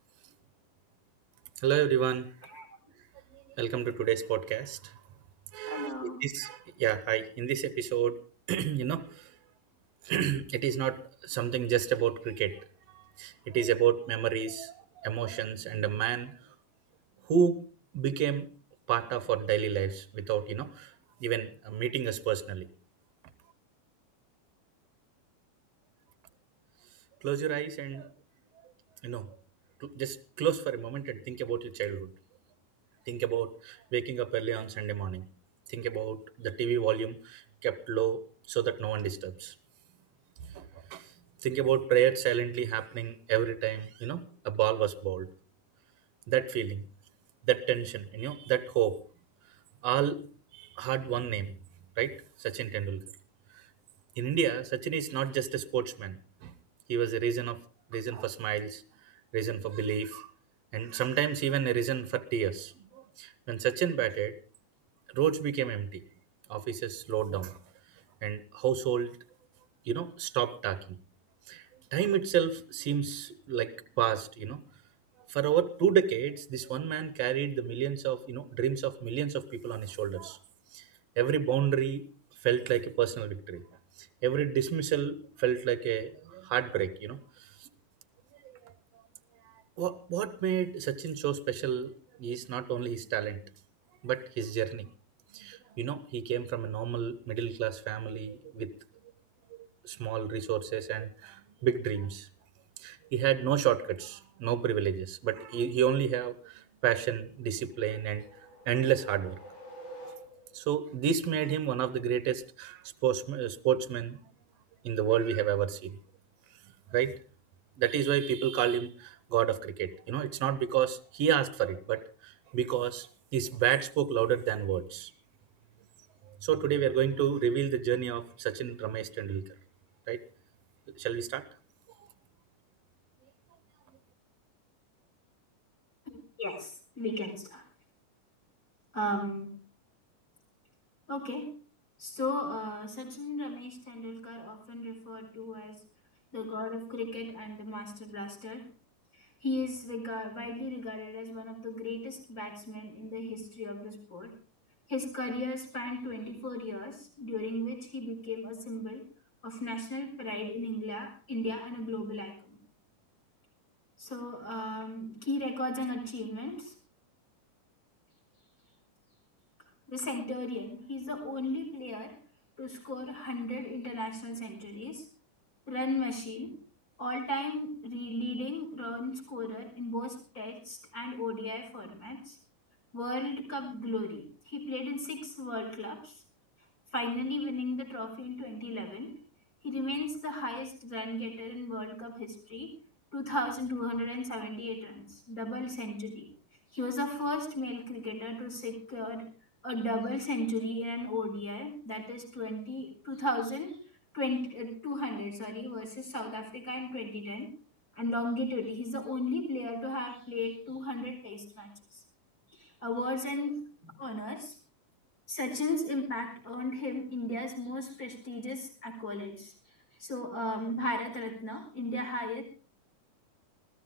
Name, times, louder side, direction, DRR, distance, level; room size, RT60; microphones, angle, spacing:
voice 1, 1.6-2.3 3.6-4.9 5.5-8.2 8.5-9.3 10.1-12.7 13.2-16.3 17.3-17.6 17.9-18.5 18.9-20.9 21.2-22.7 27.2-28.1 29.0-29.3 29.8-32.1 33.1-35.2 35.7-38.2 38.5-39.5 40.5-40.7 40.9-41.1 41.4-45.3 46.3-46.8 47.4-49.0 49.8-50.2 50.5-51.5 52.0-52.1 52.4-53.0 54.2-56.5 56.9-57.6 57.9-58.8 59.3-60.3 60.7-64.4 65.1-66.0 66.5-67.6 68.2-69.2 69.9-71.0 71.5-71.6 71.9-73.7 74.0-74.6 75.3-80.4 80.7-80.8 81.2-82.1 82.4-83.6 84.2-87.2 88.6-88.7 89.8-91.9 92.2-93.4 94.0-94.9 95.3-98.8 99.8-102.3 102.8-108.2 108.7-109.4 110.5-114.2 114.8-116.0 116.9-117.1 117.8-123.1 123.3-125.1 126.4-129.5 130.1-130.2 131.0-131.5 132.0-132.1, right 10 dB, 60° right, 14 dB, 1.9 m, -30 dB
voice 2, 5.7-6.2 136.1-137.6 138.9-139.6 141.1-141.5 142.0-145.8 146.3-148.7 149.2-154.3 154.9-159.1 159.4-162.6 164.0-166.7 169.9-172.2 172.6-175.1 175.7-176.6 177.0-182.4 182.9-186.2 186.9-189.2 189.6-192.7 193.1-196.3 196.7-199.3 199.6-203.8 204.1-207.5 208.0-212.0 212.5-214.6 215.3-219.5 220.0-222.4, left 1 dB, 25° left, 3 dB, 6.6 m, -36 dB
sound 1, 107.4-110.7, right 1 dB, 90° left, 6.6 m, -49 dB
21.0 x 16.0 x 3.7 m, 0.37 s
omnidirectional pair, 3.7 m